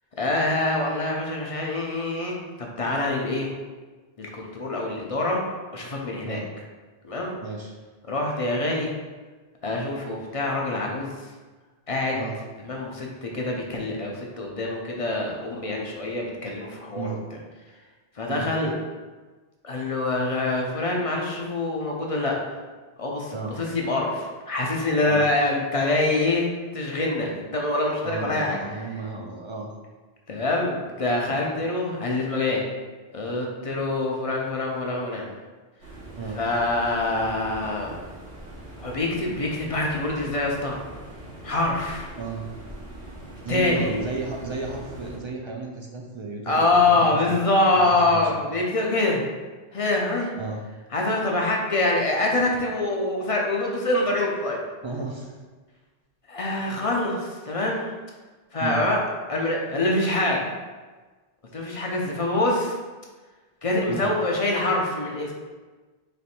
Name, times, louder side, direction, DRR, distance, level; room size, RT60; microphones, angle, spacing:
voice 1, 0.2-3.5 4.2-5.4 5.7-6.4 7.0-7.3 8.1-8.9 9.6-11.3 11.9-12.2 12.6-17.2 18.2-18.7 19.6-22.3 23.0-26.5 26.7-28.6 30.3-32.7 33.1-35.3 36.3-38.0 38.8-40.8 41.4-42.1 43.5-43.9 46.5-49.2 49.7-50.3 50.9-54.6 56.3-57.9 58.5-59.0 59.3-60.4 61.5-62.8 63.6-65.3, left 2 dB, 40° left, -1 dB, 0.6 m, -25 dB
voice 2, 7.4-7.8 12.1-12.4 17.0-17.2 18.3-18.5 23.3-23.5 25.1-25.2 28.0-29.7 36.2-36.4 42.2-42.5 43.4-47.5 47.7-48.2 50.4-50.6 54.8-55.4 58.6-58.9 63.9-64.1, right 4 dB, 45° right, 1 dB, 0.4 m, -33 dB
sound 1, 35.8-45.2, right 1 dB, 85° right, 1.3 m, -42 dB
3.3 x 3.0 x 4.3 m, 1.3 s
omnidirectional pair, 1.0 m